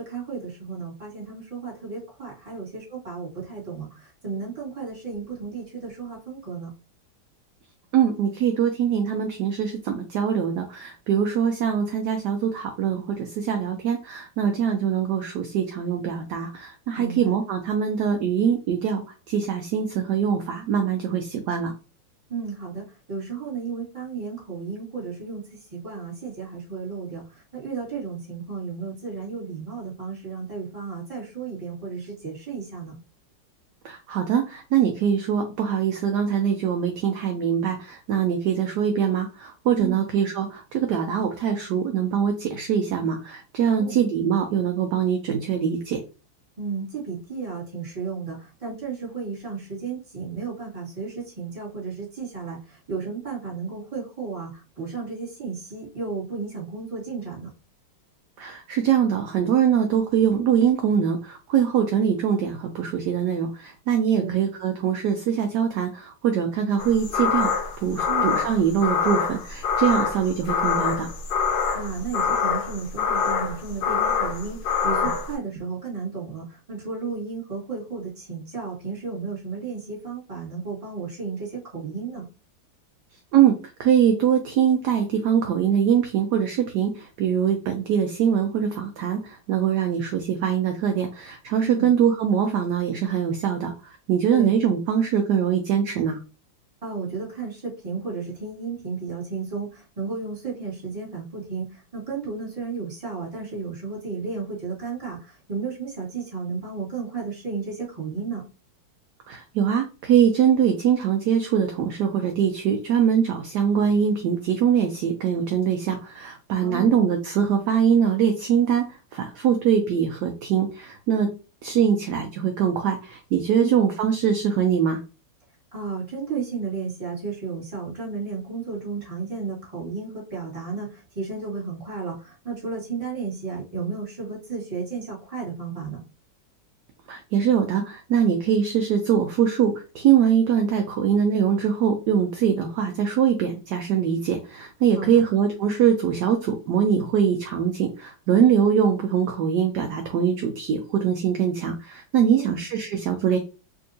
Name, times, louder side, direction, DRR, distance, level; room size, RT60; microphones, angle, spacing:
voice 1, 0.0-6.7 16.9-17.3 22.3-25.4 25.7-27.2 27.5-33.0 39.8-40.0 43.7-44.0 46.6-57.5 64.2-64.4 68.1-68.3 71.7-82.2 91.6-91.9 94.3-94.5 96.8-108.4 116.6-116.9 123.5-123.7 125.7-136.0 144.9-145.2 152.3-152.6, right 5 dB, 20° right, -6 dB, 1.5 m, -33 dB
voice 2, 7.9-19.0 19.3-21.7 33.8-46.0 58.4-67.5 67.8-71.1 83.3-83.5 83.8-93.7 94.1-96.2 109.3-118.8 119.1-121.3 121.6-125.0 137.1-153.4, right 8 dB, 75° right, 4 dB, 1.0 m, -23 dB
sound 1, 66.8-75.3, left 6 dB, 70° left, 1.0 m, -25 dB
3.4 x 2.7 x 2.7 m, 0.32 s
omnidirectional pair, 2.1 m